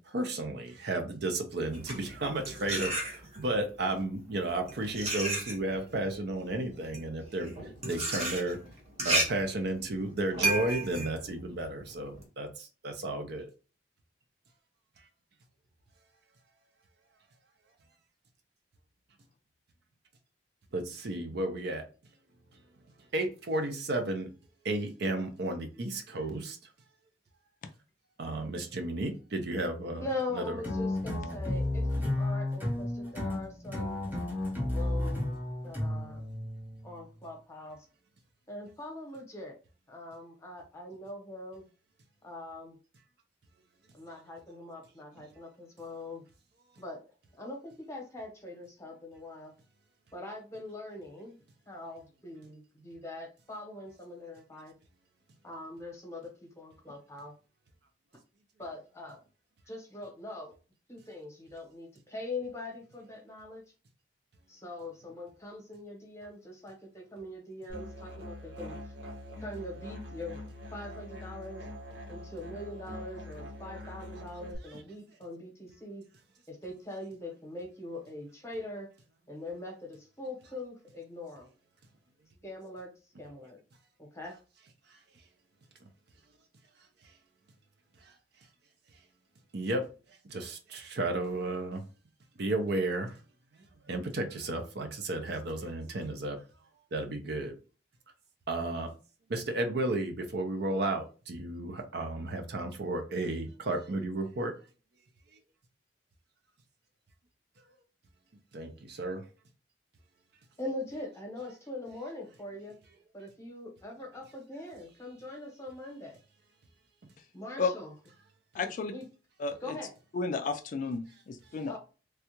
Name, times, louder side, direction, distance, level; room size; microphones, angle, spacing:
voice 1, 0.0-7.5 7.9-8.6 9.0-13.5 20.7-21.8 23.1-24.3 24.6-26.6 28.2-30.1 30.3-30.6 88.0-88.1 89.5-89.8 90.3-91.8 92.4-93.2 93.5-96.4 96.9-97.5 98.5-98.9 99.3-104.5 108.5-109.2 121.5-121.6, right 2 dB, 60° right, 0.6 m, -33 dB
sound 1, 1.6-3.6 4.4-12.3, right 2 dB, 35° right, 1.0 m, -33 dB
voice 2, 30.0-34.0 34.6-35.4 35.6-36.3 36.8-37.8 38.5-39.6 39.9-41.6 42.2-42.8 43.9-46.2 46.8-47.0 47.3-49.5 50.1-51.4 51.7-54.7 55.4-57.3 58.6-59.2 59.7-60.5 60.9-63.6 64.5-68.9 69.4-70.4 70.7-71.7 72.1-76.1 76.5-78.9 79.3-81.5 82.4-82.9 83.2-83.6 84.0-84.4 110.6-112.8 113.1-116.2 117.3-117.9 118.6-119.1 119.6-119.9 121.7-121.8, left 2 dB, 15° left, 0.9 m, -42 dB
sound 2, 30.6-37.0, left 1 dB, 10° right, 0.9 m, -32 dB
Musical instrument, 67.7-74.6, left 1 dB, 80° right, 1.3 m, -44 dB
voice 3, 118.5-118.9 119.4-119.8 120.1-121.8, left 4 dB, 45° left, 0.3 m, -32 dB
3.3 x 2.4 x 2.9 m
head